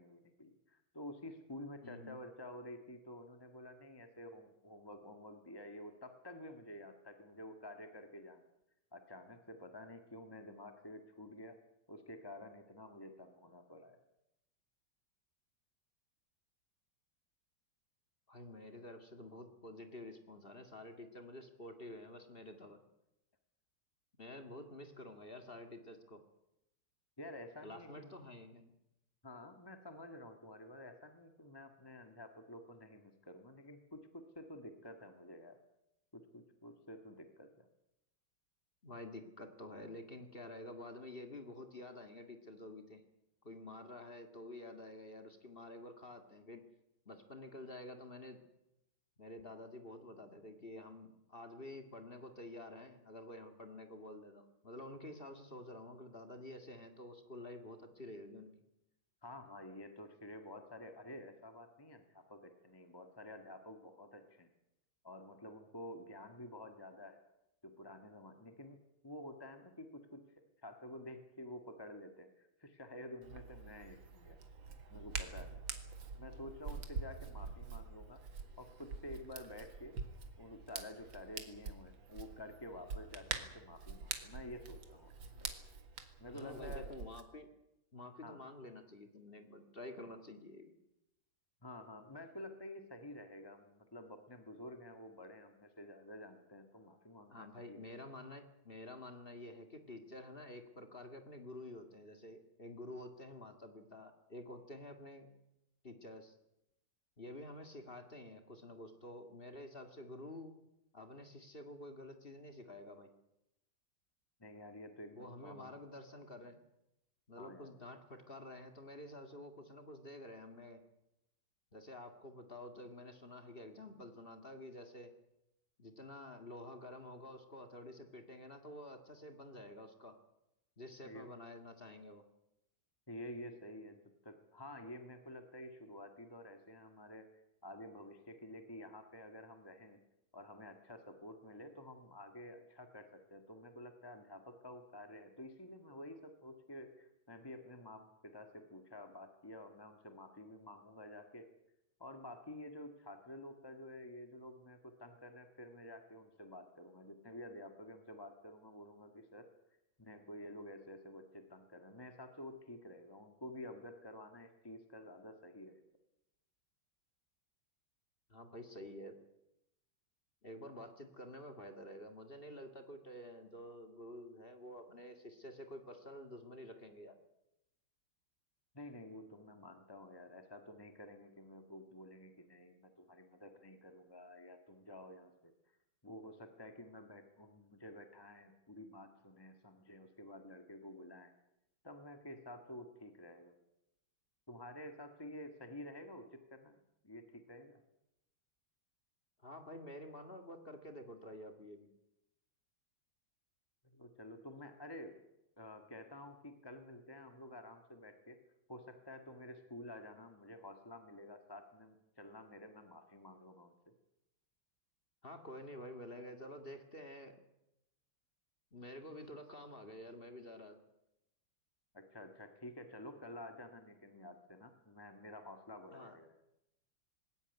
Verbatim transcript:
तो उसी स्कूल में चर्चा हम्म। वर्चा हो रही थी, तो उन्होंने बोला नहीं ऐसे होम होमवर्क होमवर्क दिया ये वो, तब तक भी मुझे याद था कि मुझे वो कार्य करके जाना। अचानक से पता नहीं क्यों मेरे दिमाग से छूट गया, उसके कारण इतना मुझे तंग होना पड़ा है। भाई मेरी तरफ से तो बहुत पॉजिटिव रिस्पॉन्स आ रहे हैं, सारे टीचर मुझे सपोर्टिव हैं बस मेरे तो। मैं बहुत मिस करूंगा यार सारे टीचर्स को। यार ऐसा नहीं है कि, क्लासमेट तो है ही है। हाँ मैं समझ रहा हूँ तुम्हारी बात, ऐसा नहीं है कि मैं अपने अध्यापक लोग को नहीं मिस करूंगा, लेकिन कुछ कुछ से तो दिक्कत है मुझे यार। कुछ कुछ कुछ से तो दिक्कत है। भाई दिक्कत तो है, लेकिन क्या रहेगा बाद में, ये भी बहुत याद आएंगे टीचर जो भी थे। कोई मार रहा है तो भी याद आएगा यार, उसकी मार एक बार खा आते हैं फिर बचपन निकल जाएगा। तो मैंने, मेरे दादाजी बहुत बताते थे कि हम आज भी पढ़ने को तैयार हैं अगर कोई हमें पढ़ने को बोल दे तो। मतलब उनके हिसाब से सोच रहा हूँ, अगर दादाजी ऐसे हैं तो स्कूल लाइफ बहुत अच्छी रही होगी उनकी। हाँ हाँ, ये तो श्रेय बहुत सारे, अरे ऐसा बात नहीं है अध्यापक अच्छे नहीं, बहुत सारे अध्यापक बहुत अच्छे हैं। और मतलब उनको ज्ञान भी बहुत ज्यादा है, जो पुराने जमाने, लेकिन वो होता है ना कि कुछ कुछ छात्रों को देख के वो पकड़ लेते हैं। तो शायद उनमें से मैं एक हूँ यार, मेरे को पता है। मैं सोच रहा हूँ उनसे जाके माफी मांग लूंगा, और खुद से एक बार बैठ के उन सारा जो कार्य दिए हुए हैं वो करके वापस जाके उनसे माफी मांगू, मैं ये सोच रहा हूँ। मेरे को हाँ लग भाई रहा है। देखो, माफी माफी तो हाँ मांग लेना चाहिए, तुमने एक बार ट्राई करना चाहिए। हाँ हाँ, मेरे को लगता है ये सही रहेगा, मतलब अपने बुजुर्ग हैं, वो बड़े हैं, हमने से ज्यादा जानते हैं, तो माफी मांगना हाँ भाई, सही मेरा रहेगा। मानना मेरा मानना ये है कि टीचर है ना एक प्रकार के अपने गुरु ही होते हैं। जैसे एक गुरु होते हैं माता पिता, एक होते हैं अपने टीचर्स। ये भी हमें सिखाते ही हैं कुछ ना कुछ। तो मेरे हिसाब से गुरु अपने शिष्य को कोई गलत चीज नहीं सिखाएगा भाई। नहीं यार, ये तो वो एकदम हमें सौ। मार्गदर्शन कर रहे हैं, हाँ मतलब कुछ यार। डांट फटकार रहे हैं तो मेरे हिसाब से वो कुछ ना कुछ देख रहे हैं हमें। जैसे आपको बताओ तो एक मैंने सुना है कि एग्जाम्पल सुना था कि जैसे जितना लोहा गर्म होगा उसको हथौड़ी से पीटेंगे ना तो वो अच्छा से बन जाएगा उसका, जिस शेप ये में बनाना चाहेंगे वो। ये ये सही है जब तक, हाँ ये मेरे को लगता है ये शुरुआती दौर ऐसे हैं हमारे आगे भविष्य के लिए, कि यहाँ पे अगर हम रहें और हमें अच्छा सपोर्ट मिले तो हम आगे अच्छा कर सकते हैं। तो मेरे को लगता है अध्यापक का वो कार्य है, तो इसीलिए मैं वही सब सोच के मैं भी अपने माँ पिता से पूछा, बात किया, और मैं उनसे माफी भी मांगूंगा जाके। और बाकी ये जो छात्र लोग का जो है, ये जो लोग मेरे को तंग कर रहे हैं, फिर मैं जाके उनसे बात करूंगा, जितने भी अध्यापक है उनसे बात करूंगा, बोलूंगा कि सर मेरे को ये लोग ऐसे ऐसे बच्चे तंग कर रहे हैं। मेरे हिसाब से वो ठीक रहेगा, उनको भी अवगत करवाना इस चीज का ज्यादा सही रहेगा। हाँ भाई सही है, एक बार बातचीत करने में फायदा रहेगा। मुझे नहीं लगता कोई टे- जो गुरु है वो अपने शिष्य से कोई पर्सनल दुश्मनी रखेंगे यार। नहीं नहीं, वो तो मैं मानता हूँ यार, ऐसा तो नहीं करेंगे कि मेरे को बोलेंगे कि नहीं मैं तुम्हारी मदद नहीं करूंगा या तुम जाओ यहाँ से। वो हो सकता है कि मैं बैठ उन मुझे बैठाएं, पूरी बात सुने समझे, उसके बाद लड़के को बुलाएं, तब मैं के हिसाब से वो ठीक रहेगा। तुम्हारे हिसाब से ये सही रहेगा, उचित करना ये ठीक रहेगा। हाँ भाई मेरी मानो, एक बार करके देखो ट्राई आप ये भी। चलो चलो, तो मैं अरे आ, कहता हूँ कि कल मिलते हैं हम लोग आराम से बैठ के। हो सकता है तो मेरे स्कूल आ जाना, मुझे हौसला मिलेगा, साथ में चलना मेरे, मैं माफी मांग लूंगा उनसे। हाँ कोई नहीं भाई, मिलेंगे, चलो देखते हैं। मेरे को भी थोड़ा काम आ गया यार, मैं भी जा रहा। अच्छा अच्छा ठीक है, चलो कल आ जाना, लेकिन याद से ना, मैं मेरा हौसला बढ़ हाँ जाएगा।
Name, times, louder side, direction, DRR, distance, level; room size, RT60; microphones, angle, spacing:
voice 1, 0.0-8.5 8.9-11.6 11.9-14.0 27.2-28.1 29.2-35.6 36.1-37.7 59.2-64.5 65.0-67.2 67.6-68.8 69.0-70.2 70.6-74.4 74.9-75.6 76.2-78.2 78.6-80.0 80.4-85.5 86.2-86.9 88.2-88.4 91.6-97.9 114.4-115.8 117.4-117.7 131.0-131.3 133.1-137.3 137.6-140.0 140.3-151.5 152.0-159.5 160.0-165.8 178.7-185.5 186.0-191.3 191.8-193.5 194.5-197.8 203.8-205.1 205.6-208.4 208.7-213.9 221.9-226.3, left 1 dB, 15° left, 6 dB, 1.5 m, -51 dB
voice 2, 1.8-2.2 18.3-22.8 24.2-26.2 27.6-28.7 38.8-43.0 43.4-46.6 47.1-48.4 49.2-58.6 86.3-87.5 87.9-90.7 97.3-105.3 105.8-106.4 107.2-110.5 110.9-113.1 115.1-116.6 117.3-120.8 121.7-125.1 125.8-130.2 130.8-132.2 168.3-169.2 170.4-177.2 199.4-201.9 215.2-217.4 218.7-220.8 225.9-226.2, left 1 dB, 30° left, 6 dB, 2.1 m, -50 dB
Hands, 73.2-87.2, right 5 dB, 75° right, 2.5 m, -46 dB
20.0 x 17.5 x 9.7 m, 0.87 s
omnidirectional pair, 2.1 m